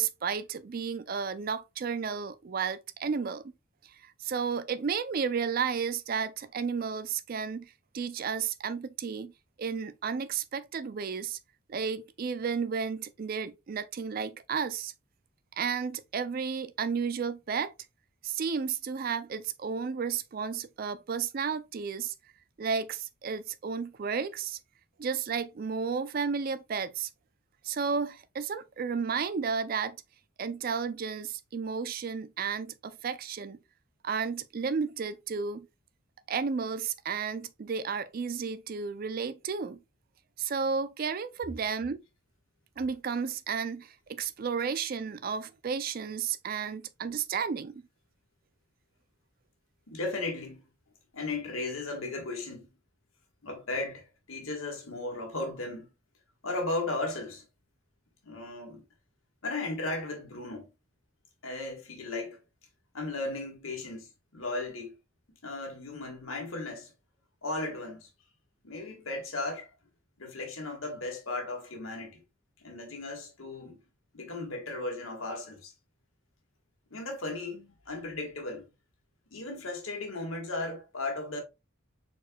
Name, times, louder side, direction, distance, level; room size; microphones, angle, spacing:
voice 1, 0.0-3.5 4.0-9.3 9.6-11.4 11.7-14.9 15.6-17.7 18.2-22.1 22.6-24.6 25.0-27.1 27.6-30.0 30.4-33.6 34.0-35.7 36.3-39.8 40.4-42.0 42.8-47.8, right 6 dB, 45° right, 0.3 m, -32 dB
voice 2, 49.9-50.7 51.1-52.7 53.4-55.9 56.4-57.5 58.2-58.8 59.4-60.7 61.4-62.4 62.9-64.9 65.3-66.9 67.4-68.1 68.6-69.7 70.2-72.2 72.6-73.8 74.1-75.7 76.9-78.7 79.3-81.4, left 2 dB, 75° left, 1.5 m, -36 dB
4.3 x 4.2 x 2.3 m
head